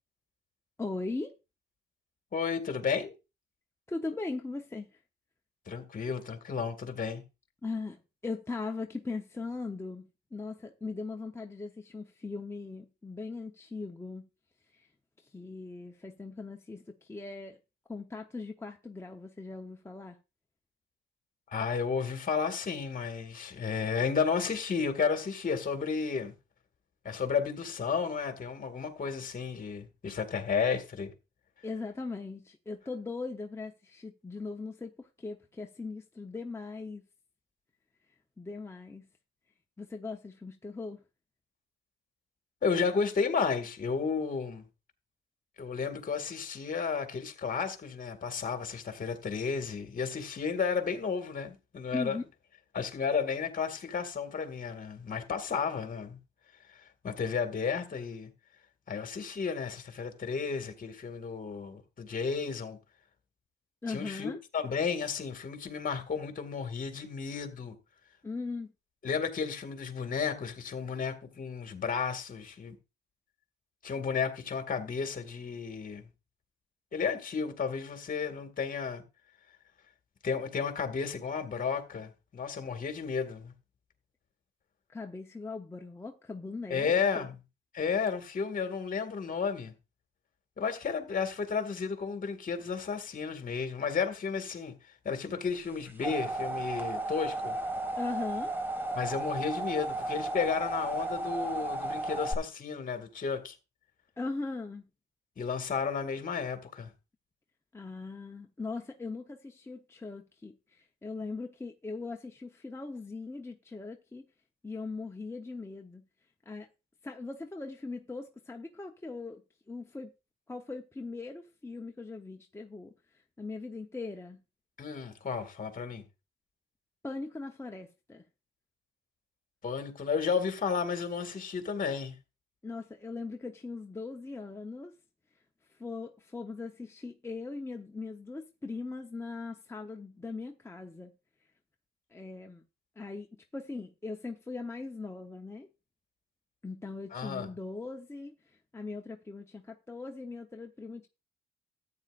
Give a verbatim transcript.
Oi, Oi, tudo bem? tudo bem com você? Tranquilo, tranquilão, tudo bem. Ah, eu tava aqui pensando, nossa, me deu uma vontade de assistir um filme bem antigo, que faz tempo que eu não assisto, que é Contatos de Quarto Grau, você já ouviu falar? Ah, eu ouvi falar sim, mas é, ainda não assisti. Eu quero assistir. É sobre, é sobre abdução, não é? Tem uma- alguma coisa assim de extraterrestre. Exatamente. Eu tô doida pra assistir de novo, não sei por quê, porque é sinistro demais, demais. Você gosta de filmes de terror? Eu já gostei mais. Eu, eu lembro que eu assistia aqueles clássicos, né? Passava Sexta-feira treze e assistia ainda era bem novo, né? Não era, Uhum. acho que não era nem na classificação pra mim, né? Mas passava, né? Na T V aberta e aí eu assistia, né? Sexta-feira treze, aquele filme do, do Jason. Tinha uns Aham. filmes também, assim, um filme que me marcou muito, eu morria de medo. Hum. Lembra aqueles filmes dos bonecos, que tinha um boneco com os braços, e tinha um boneco que tinha uma cabeça de. Ele é antigo, talvez você não tenha. Tem, tem uma cabeça igual uma broca. Nossa, eu morria de medo. Cabeça igual broca, boneco. É, é, era um filme, eu não lembro o nome. Eu acho que era, acho que foi traduzido como Brinquedos Assassinos mesmo, mas era um filme assim, era tipo aqueles filmes B, filme tosco, Aham. mas eu morria de medo, porque eles pegaram na onda do, do Brinquedo Assassino, né, do Chuck, Aham. e lançaram na mesma época. Ah, nossa, eu nunca assisti o Chuck. Eu lembro que eu assisti o finalzinho de Chuck e eu morria de medo. Ah, sa- você falou de filme tosco, sabe qual que eu, que o foi, qual foi o primeiro filme que eu já vi de terror na minha vida inteira? Hum, qual? Fala pra mim. Pânico na Floresta. Pânico, né? Eu já ouvi falar, mas eu não assisti também. Nossa, eu lembro que eu tinha uns doze anos. Fo- Fomos assistir eu e minha- minhas duas primas na sala da minha casa. Aí, tipo assim, eu sempre fui a mais nova, né? Então eu tinha Aham. doze, a minha outra prima tinha quatorze e a minha outra prima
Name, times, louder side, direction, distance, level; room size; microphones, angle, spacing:
voice 1, 0.8-1.3 3.9-5.0 7.6-14.3 14.7-14.9 15.2-17.6 17.9-20.2 31.6-37.0 38.4-39.1 39.8-41.0 51.9-52.2 63.8-64.4 68.2-68.7 84.9-87.3 98.0-98.5 104.2-104.9 107.7-114.2 114.6-116.0 116.5-116.7 117.0-119.4 119.7-120.1 120.5-122.9 123.4-124.4 127.0-128.2 132.6-134.9 135.7-141.1 142.1-142.6 143.0-143.3 143.5-145.7 146.6-151.1, left 3 dB, 15° left, 0.9 m, -40 dB
voice 2, 2.3-3.1 5.7-7.2 21.5-26.3 27.0-31.1 42.6-44.6 45.6-52.2 52.7-56.2 56.7-58.3 58.9-62.8 63.9-67.7 69.0-72.7 73.8-76.1 76.9-79.0 80.2-83.5 86.7-87.3 87.7-89.7 90.6-94.7 95.0-97.6 98.9-103.6 105.4-106.9 124.8-126.0 129.6-132.1 147.1-147.5, left 5 dB, 45° left, 2.1 m, -32 dB
sound 1, 95.6-102.3, right 2 dB, 10° right, 1.8 m, -34 dB
13.5 x 8.9 x 2.5 m
cardioid pair, 90°, 20 cm